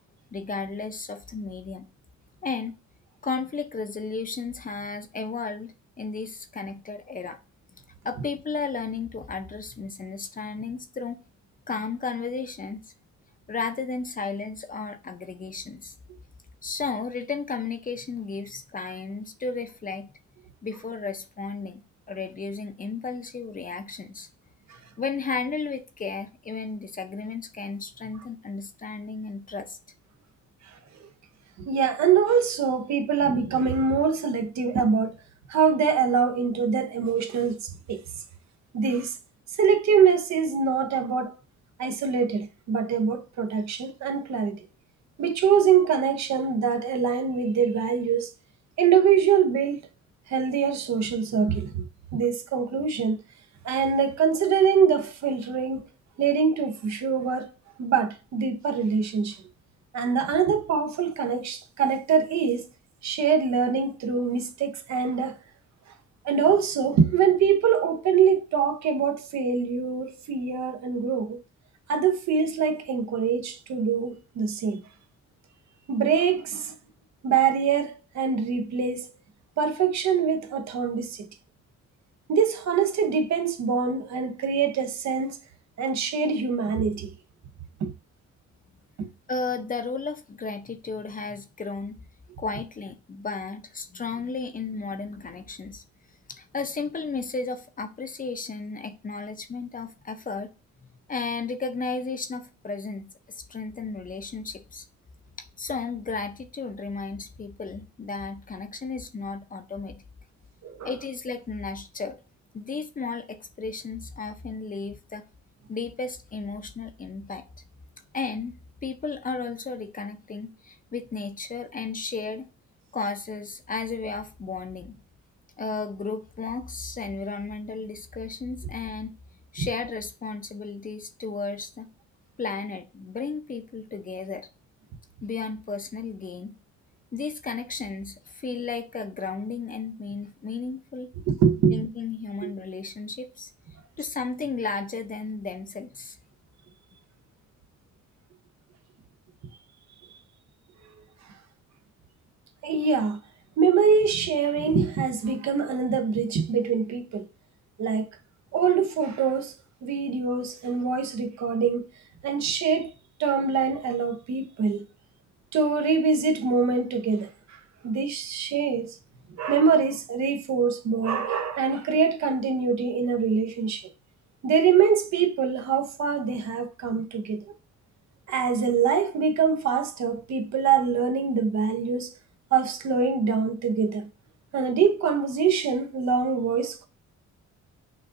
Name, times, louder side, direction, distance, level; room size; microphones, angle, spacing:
voice 1, 0.3-1.9 2.4-2.7 3.2-7.4 8.0-11.2 11.7-12.8 13.5-15.9 16.6-20.1 20.6-24.3 25.0-29.8 89.3-92.0 92.4-95.8 96.3-100.5 101.1-104.9 105.4-110.0 110.8-112.2 112.5-115.3 115.7-117.4 118.1-118.6 118.8-122.4 122.9-125.0 125.6-129.1 129.5-131.9 132.4-134.5 135.2-136.5 137.1-141.1 141.7-143.5 144.0-146.2, left 4 dB, 30° left, 0.6 m, -33 dB
voice 2, 31.6-35.1 35.5-38.0 38.7-39.2 39.6-41.3 41.8-44.7 45.2-48.3 48.8-49.8 50.3-51.9 52.1-53.2 53.6-55.9 56.2-57.5 57.8-59.4 59.9-62.6 63.0-65.4 66.2-71.4 71.9-74.8 75.9-76.7 77.2-79.1 79.6-81.3 82.3-85.4 85.8-87.1 87.8-87.9 89.0-89.1 110.6-110.9 129.6-129.7 141.4-141.8 142.4-142.5 152.6-153.2 153.6-157.3 157.8-158.1 158.5-159.5 159.8-161.9 162.2-162.9 163.2-164.9 165.5-167.6 167.8-169.0 169.4-173.9 174.4-177.4 178.3-182.1 182.5-184.1 184.5-186.9, right 6 dB, 65° right, 0.8 m, -24 dB
5.9 x 2.6 x 2.5 m
cardioid pair, 90°, 30 cm